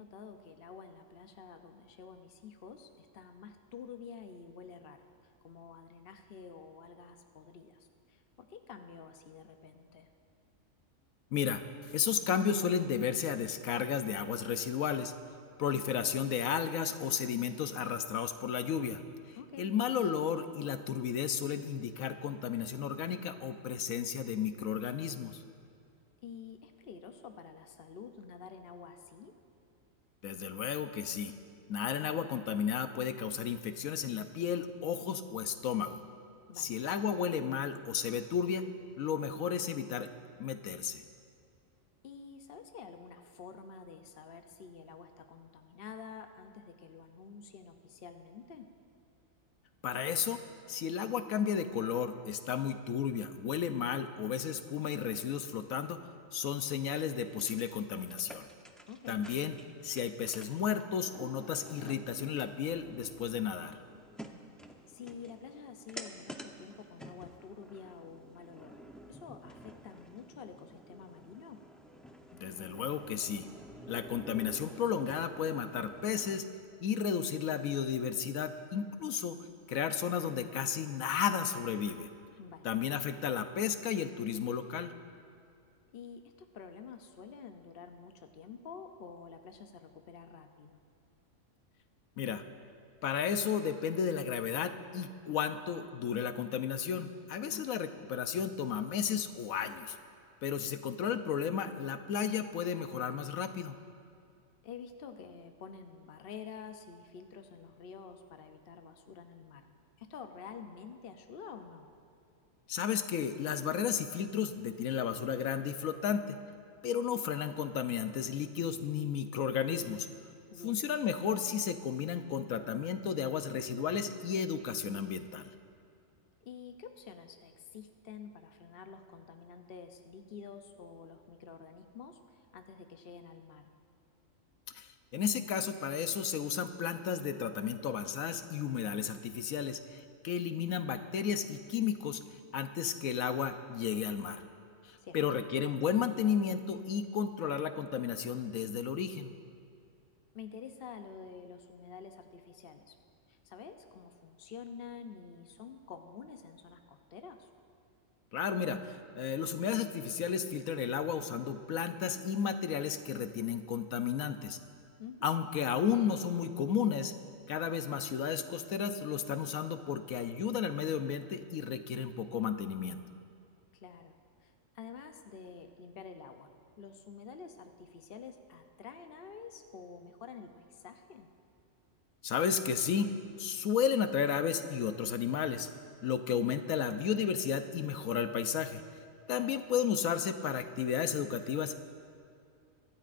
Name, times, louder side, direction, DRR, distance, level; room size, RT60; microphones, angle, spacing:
voice 1, 0.0-5.1 5.4-10.1 19.4-19.7 26.2-29.3 36.5-36.7 42.0-48.7 58.9-59.2 64.9-68.8 69.1-71.6 82.4-82.7 85.9-90.8 97.5-97.8 104.6-109.7 110.0-111.9 120.5-120.8 126.4-133.7 145.0-145.2 150.3-153.0 153.3-157.5 165.0-165.3 173.7-176.5 176.8-181.3 189.3-189.5, left 6 dB, 55° left, 6 dB, 0.7 m, -49 dB
voice 2, 11.3-11.6 11.9-15.1 15.6-19.0 19.6-25.4 30.2-31.3 31.7-36.0 36.6-38.7 39.0-40.1 40.4-41.0 49.8-50.4 50.7-56.0 56.3-58.5 59.1-59.6 59.8-63.8 72.3-73.5 73.9-76.4 76.8-79.4 79.7-82.1 82.6-84.9 92.2-92.4 93.0-100.0 100.4-103.8 112.7-116.4 116.8-120.1 120.6-125.5 134.7-142.2 142.5-144.4 144.8-149.3 158.3-164.6 165.2-167.1 167.5-173.0 182.2-183.1 183.4-185.7 186.0-188.8 189.3-191.7, left 8 dB, 90° left, 9 dB, 1.1 m, -33 dB
sound 1, 56.9-76.4, equal, ahead, 0.5 m, -51 dB
23.5 x 13.0 x 2.5 m, 2.3 s
omnidirectional pair, 1.4 m